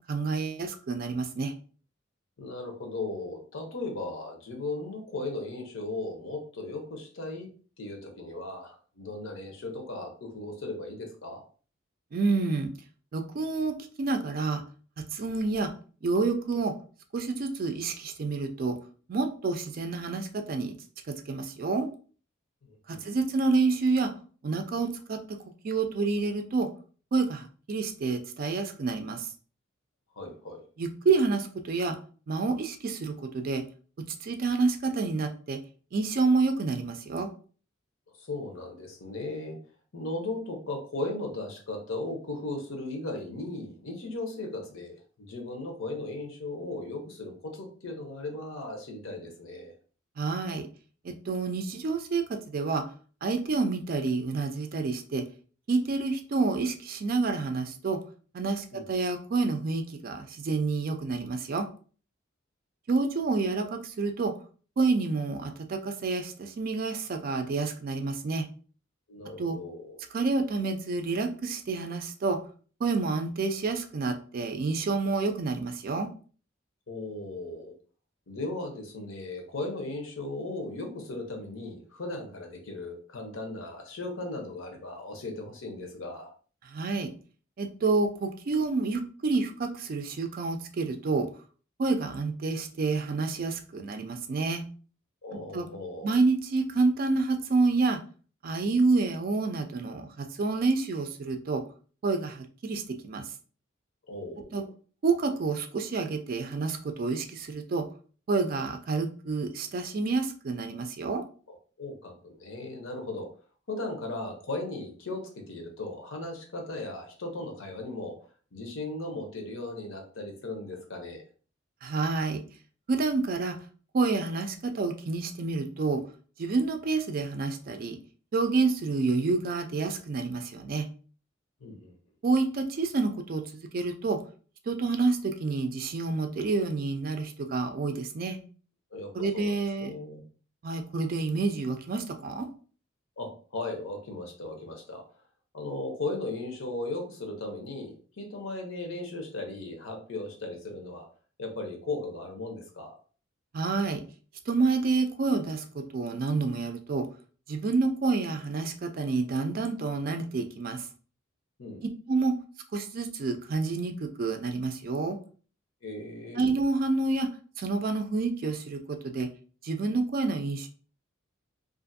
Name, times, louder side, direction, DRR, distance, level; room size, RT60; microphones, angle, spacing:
voice 1, 0.1-1.5 12.1-12.7 13.1-14.6 15.1-15.7 16.0-16.7 17.1-18.8 19.1-20.7 21.1-21.9 22.9-24.1 24.4-25.2 25.6-26.7 27.1-29.3 30.8-32.0 32.3-33.6 34.2-35.6 35.9-37.3 50.2-50.7 51.0-52.8 53.2-55.2 55.7-58.0 58.3-61.7 62.9-64.3 64.8-68.4 69.4-69.6 70.1-72.4 72.8-76.1 86.7-87.1 87.6-91.3 91.8-94.6 95.5-95.7 96.0-98.0 98.4-101.6 102.0-103.3 104.5-104.6 105.0-107.8 108.3-111.2 121.8-122.4 122.9-123.6 123.9-126.0 126.4-128.0 128.3-130.9 132.2-134.2 134.7-138.4 139.1-139.9 140.6-142.5 153.5-154.0 154.5-157.0 157.5-160.9 162.1-162.3 162.7-165.2 166.4-167.3 167.6-169.3 169.6-170.7, right 3 dB, 45° right, 6 dB, 0.3 m, -28 dB
voice 2, 2.4-7.5 7.8-11.4 22.7-23.3 30.2-30.6 38.2-39.6 39.9-49.7 58.7-58.9 69.1-69.9 76.9-77.7 78.3-86.3 95.2-96.1 104.1-104.7 111.8-113.3 113.7-118.2 118.5-121.2 131.6-131.9 138.9-139.5 139.8-140.2 143.2-145.0 145.5-151.1 151.4-152.9 161.6-161.8 165.8-166.5, left 2 dB, 80° left, 3 dB, 0.8 m, -37 dB
2.5 x 2.5 x 2.5 m, 0.40 s
head